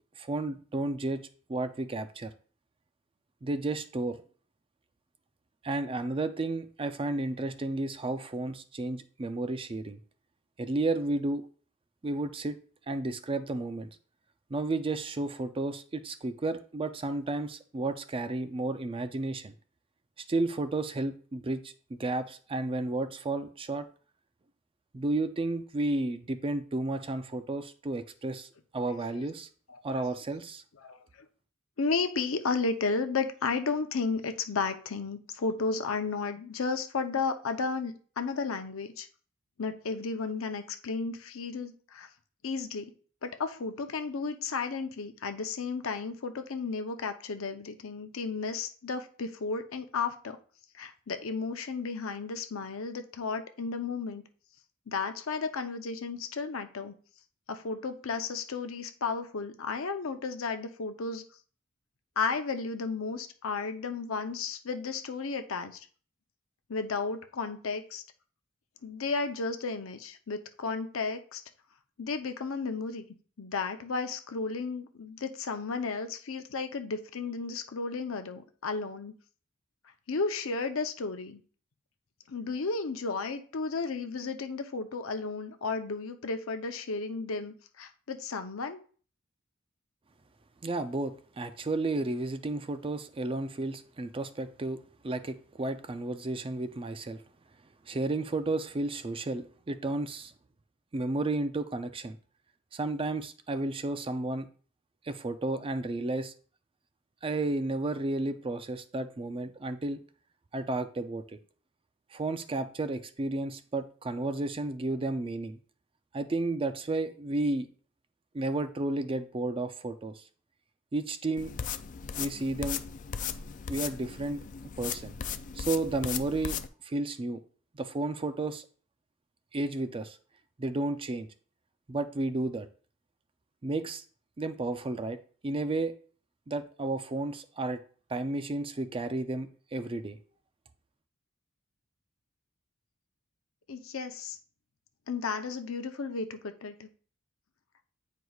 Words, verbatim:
Phone don't judge what we capture, they just store. And another thing I find interesting is how phones change memory sharing. Earlier we do we would sit and describe the moments. Now we just show photos. It's quicker, but sometimes words carry more imagination. Still photos help bridge gaps and when words fall short, do you think we depend too much on photos to express our values or ourselves? Maybe a little, but I don't think it's bad thing. Photos are not just for the other another language. Not everyone can explain feel easily, but a photo can do it silently. At the same time, photo can never capture the everything. They miss the before and after, the emotion behind the smile, the thought in the moment. That's why the conversation still matter. A photo plus a story is powerful. I have noticed that the photos I value the most are the ones with the story attached. Without context, they are just the image. With context, they become a memory. That why scrolling with someone else feels like a different than the scrolling alo- alone. You share the story. Do you enjoy to the revisiting the photo alone or do you prefer the sharing them with someone? Yeah, both. Actually, revisiting photos alone feels introspective, like a quiet conversation with myself. Sharing photos feels social, it turns memory into connection. Sometimes I will show someone a photo and realize I never really processed that moment until I talked about it. Phones capture experience, but conversations give them meaning. I think that's why we never truly get bored of photos. Each team we see them, we are different person. So the memory feels new. The phone photos age with us. They don't change, but we do that. Makes them powerful, right? In a way that our phones are time machines. We carry them every day. Yes, and that is a beautiful way to put it.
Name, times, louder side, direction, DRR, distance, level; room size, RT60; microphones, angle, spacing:
voice 1, 0.2-1.2 1.5-2.3 3.4-4.2 5.6-10.0 10.6-11.4 12.0-12.6 12.9-13.9 14.5-19.5 20.3-23.9 24.9-29.5 29.8-30.6 90.6-94.8 95.0-97.2 97.9-100.3 100.9-102.2 102.7-104.5 105.0-106.3 107.2-110.0 110.5-111.2 112.1-115.6 116.1-117.7 118.3-120.2 120.9-121.5 122.2-122.8 123.7-124.4 124.8-125.1 125.5-126.6 126.8-127.4 127.7-128.7 129.5-130.2 130.6-131.3 131.9-132.7 133.6-134.0 134.4-135.2 135.4-135.9 136.5-137.8 138.1-140.2, right 2 dB, 25° right, 9 dB, 0.5 m, -32 dB
voice 2, 31.8-39.1 39.6-42.1 42.4-42.9 43.2-50.4 50.7-54.2 54.9-56.9 57.5-61.2 62.2-65.9 66.7-68.0 68.8-71.4 72.0-73.0 73.4-79.1 80.1-81.4 82.3-88.8 143.7-144.4 145.1-146.9, left 4 dB, 90° left, 7 dB, 0.7 m, -33 dB
sound 1, 121.4-126.7, left 7 dB, 40° left, 0.3 m, -37 dB
9.3 x 4.6 x 2.4 m, 0.43 s
head